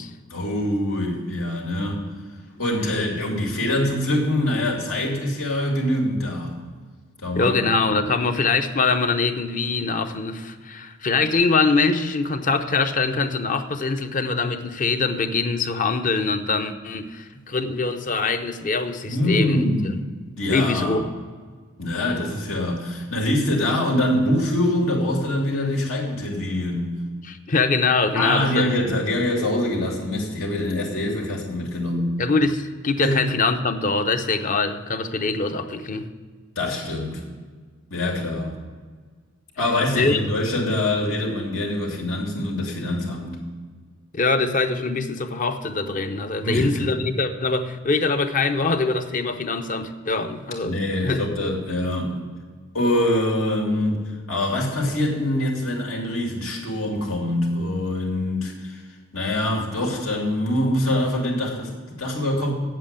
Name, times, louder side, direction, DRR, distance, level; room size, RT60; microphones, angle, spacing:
voice 1, 0.3-2.0 2.6-6.5 7.2-7.8 19.1-19.9 20.4-21.0 21.8-27.0 28.1-32.2 33.0-33.2 36.6-37.2 37.9-38.6 39.6-43.4 46.4-46.9 50.6-52.2 52.7-54.0 54.3-58.8 59.1-62.5, left 1 dB, 90° left, -1 dB, 2.5 m, -24 dB
voice 2, 7.3-19.9 20.5-21.0 27.2-28.7 31.9-36.1 39.9-40.2 44.1-50.8 51.0-51.3, left 4 dB, 40° left, 8 dB, 0.7 m, -23 dB
8.1 x 7.7 x 8.7 m, 1.5 s
head